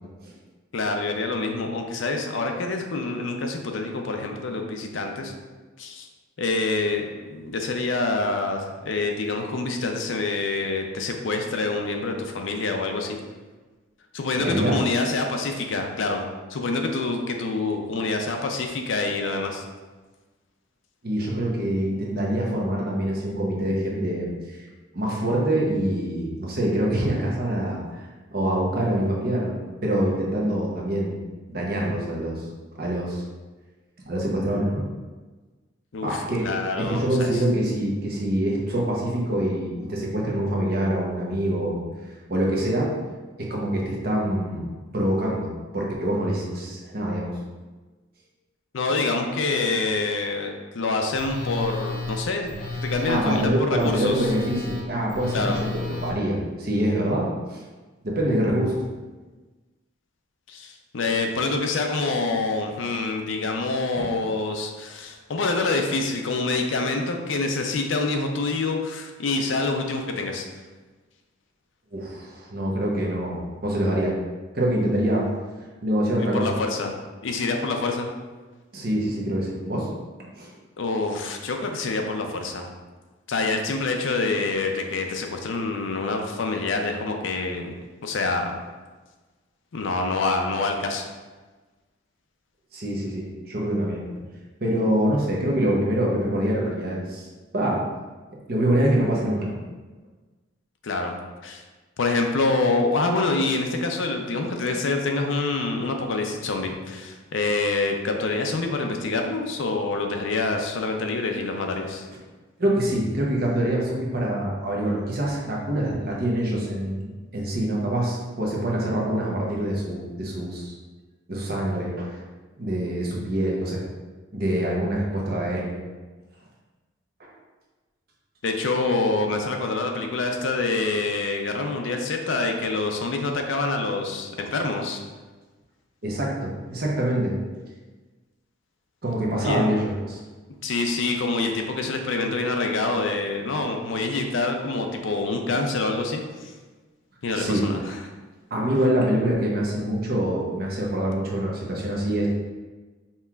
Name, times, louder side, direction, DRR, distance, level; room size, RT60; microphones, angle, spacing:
voice 1, 0.7-5.3 5.8-6.1 6.4-13.2 14.1-19.6 35.9-37.4 48.7-54.3 55.3-55.6 60.5-70.5 76.2-78.1 80.8-82.7 83.3-87.7 88.0-88.5 89.7-91.0 100.8-101.1 101.4-101.6 102.0-112.1 128.4-135.0 139.4-139.8 140.6-146.5 147.2-147.9, left 3 dB, 75° left, 3 dB, 0.5 m, -26 dB
voice 2, 14.4-14.8 21.0-24.6 24.9-28.0 28.3-29.5 29.8-31.2 31.5-32.5 32.7-33.2 34.1-34.8 36.0-36.4 36.8-41.8 42.3-42.9 43.4-44.7 44.9-47.4 53.1-57.6 58.0-58.8 71.9-74.1 74.5-75.3 75.6-76.5 78.7-79.9 80.4-80.5 92.7-94.2 94.6-97.3 97.5-97.8 98.5-99.6 112.6-120.7 121.3-122.2 122.6-123.8 124.3-125.8 127.2-127.3 136.0-137.4 139.0-140.2 147.3-147.7 148.5-152.3, right 1 dB, 50° right, -3 dB, 0.8 m, -25 dB
Telephone, 51.2-56.1, left 2 dB, 40° left, 0.7 m, -32 dB
5.4 x 2.9 x 2.4 m, 1.3 s
head